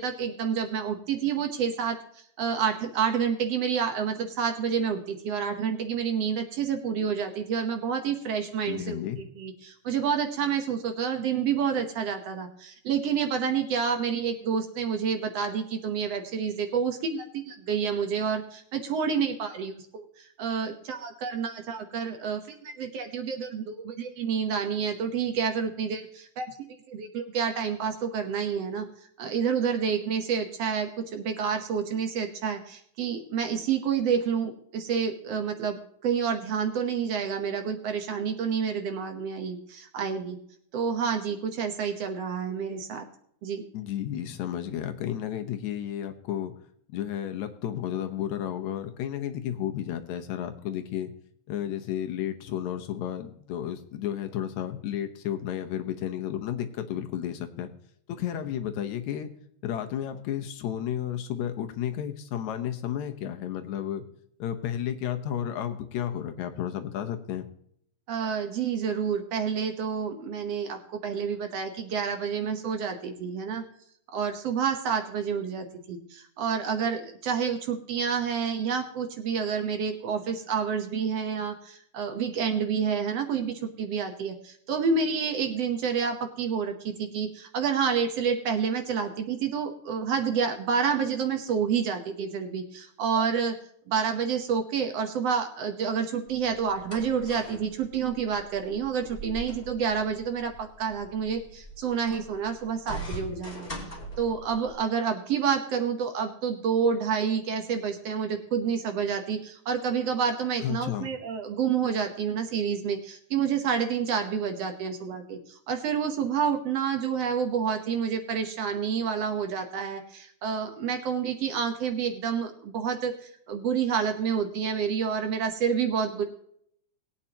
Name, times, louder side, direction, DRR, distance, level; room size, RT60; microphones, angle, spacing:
voice 1, 0.0-2.0 2.4-26.6 26.9-28.9 29.2-40.4 40.7-43.0 43.4-43.6 68.1-73.6 74.1-93.6 93.9-103.7 104.2-126.2, right 6 dB, 65° right, 5 dB, 2.0 m, -29 dB
voice 2, 8.6-9.2 43.7-46.5 46.9-51.1 51.5-57.7 58.1-59.3 59.6-64.1 64.4-67.5 110.6-111.1, left 10 dB, 75° left, 7 dB, 2.2 m, -32 dB
sound 1, 96.3-104.7, right 1 dB, 20° left, 2.5 m, -42 dB
20.0 x 8.8 x 2.9 m, 0.68 s
omnidirectional pair, 3.4 m